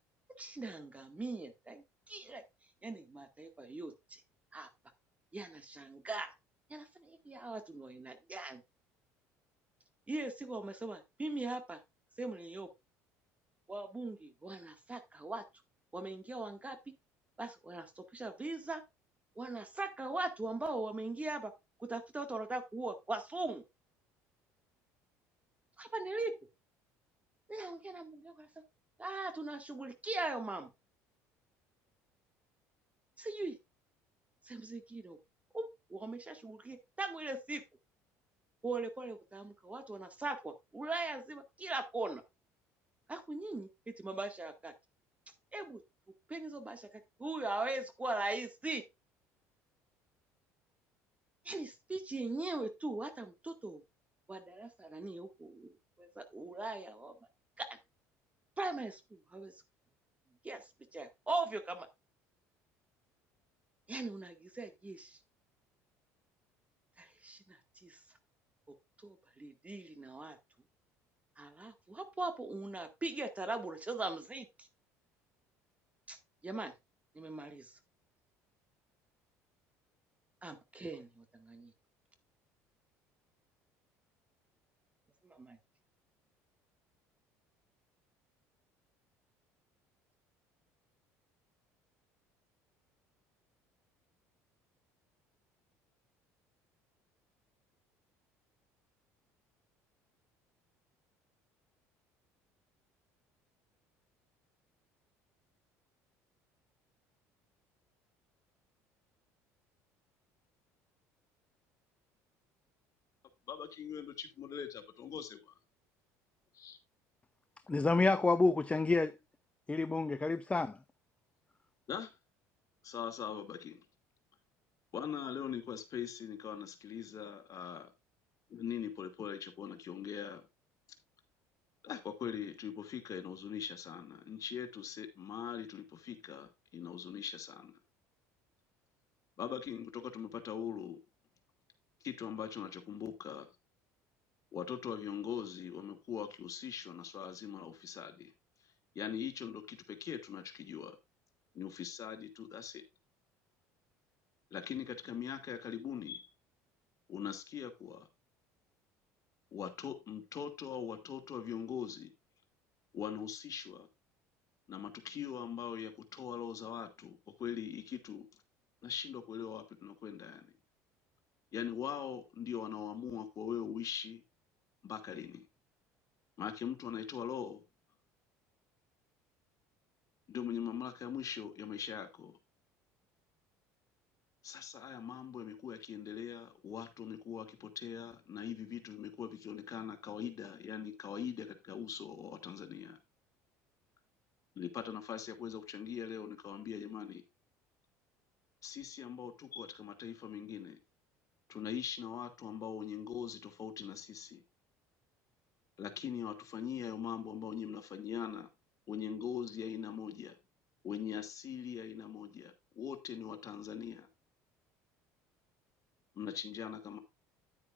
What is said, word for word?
Chinanga mie takira. Yani mataifa yote hapa yanashangaa. Yanasema hivi hawa watu ni aina gani? Ile siku wamesema mimi hapa sehemu niliyopo wabunge wanasaka watu. Wameingia wangapi? Basi wanastopisha visa, wanasaka watu ambao wameingia hapa kutafuta watu wanataka kuua kwa sumu. Hapa nilipo naongea na mbunge wangu anasema, "Ah, tunashughulikia hayo mambo." Sijui sehemu zingine uh, wameshashughulikia tangu ile siku. Pole pole kutamka watu wanasakwa Ulaya nzima kila kona. Haku nyinyi eti mabasha ya kati. Hebu tupeni hizo basha kati. Huyu hawezi kuwa rais. Yaani speech yenyewe tu hata mtoto wa darasa nani huko Ulaya wa Marekani primary school hawezi kusikia speech yake ovyo kama. Yaani unaagizia jeshi tarehe ishirini na tisa Oktoba lidili na watu, alafu hapo hapo unapiga tarabu unacheza muziki. Jamani, nimemaliza. Amkeni Watanganyika. Nasema maji. Baba King wewe ndo chief moderator hapa, tuongoze bwana. Nizamu yako Abu kuchangia ili bunge, karibu sana. Na? Sawa sawa Baba King. Bwana, leo nilikuwa space nikawa nasikiliza uh, nini Polepole alichokuwa anakiongea. Ah, kwa kweli tulipofika inahuzunisha sana. Nchi yetu mahali tulipofika inahuzunisha sana. Baba King, kutoka tumepata uhuru, kitu ambacho nachokumbuka, watoto wa viongozi wamekuwa wakihusishwa na swala zima la ufisadi. Yaani hicho ndo kitu pekee tunachokijua, ni ufisadi tu, that's it. Lakini katika miaka ya karibuni unasikia kuwa watu, mtoto au watoto wa viongozi wanahusishwa na matukio ambayo ya kutoa roho za watu. Kwa kweli hii kitu nashindwa kuelewa wapi tunakwenda yani. Yaani wao ndio wanaoamua kwa wewe uishi mpaka lini. Maana mtu anaitoa roho ndio mwenye mamlaka ya mwisho ya maisha yako. Sasa haya mambo yamekuwa yakiendelea, watu wamekuwa wakipotea na hivi vitu vimekuwa vikionekana kawaida, yani kawaida katika uso wa Tanzania. Nilipata nafasi ya kuweza kuchangia leo, nikawaambia jamani, sisi ambao tuko katika mataifa mengine tunaishi na watu ambao wenye ngozi tofauti na sisi, lakini watufanyia hayo mambo ambao nyinyi mnafanyiana, wenye ngozi ya aina moja, wenye asili ya aina moja, wote ni wa Tanzania. Mnachinjana kama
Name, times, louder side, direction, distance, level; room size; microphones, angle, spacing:
voice 1, 0.4-2.4 2.8-4.2 4.5-4.7 5.3-6.3 6.7-8.6 10.1-11.8 12.2-12.7 13.7-15.4 15.9-16.8 17.4-18.8 19.4-21.5 21.8-23.6 25.8-26.3 27.5-28.5 29.0-30.7 33.2-33.6 34.4-35.2 35.5-37.6 38.6-42.2 43.1-44.7 45.5-45.8 46.3-46.9 47.2-48.8 51.4-53.8 54.3-55.7 56.0-57.1 57.6-57.8 58.6-59.6 60.4-61.9 63.9-65.2 67.0-68.0 69.0-70.4 71.4-74.7 76.1-76.2 76.4-76.7 77.1-77.8 80.4-81.7 85.2-85.6, right 2 dB, 15° right, 2.0 m, -40 dB
voice 2, 113.5-115.5 116.5-116.8 121.9-122.1 122.8-123.8 124.9-127.9 128.5-130.5 131.8-137.8 139.4-141.0 142.0-143.5 144.5-148.3 148.9-151.0 151.5-152.8 154.5-156.3 157.1-158.1 159.5-162.1 162.9-163.9 164.7-168.3 168.8-170.5 171.5-174.2 174.8-175.5 176.4-177.6 180.3-182.4 184.4-193.0 194.6-197.2 198.6-200.8 201.5-204.4 205.8-208.5 208.9-210.4 210.8-214.1 216.2-217.0, left 8 dB, 45° left, 2.5 m, -42 dB
voice 3, 117.7-119.1 119.7-120.8, left 3 dB, 15° left, 0.6 m, -29 dB
10.0 x 9.4 x 2.5 m
hypercardioid pair, 75°, 8 cm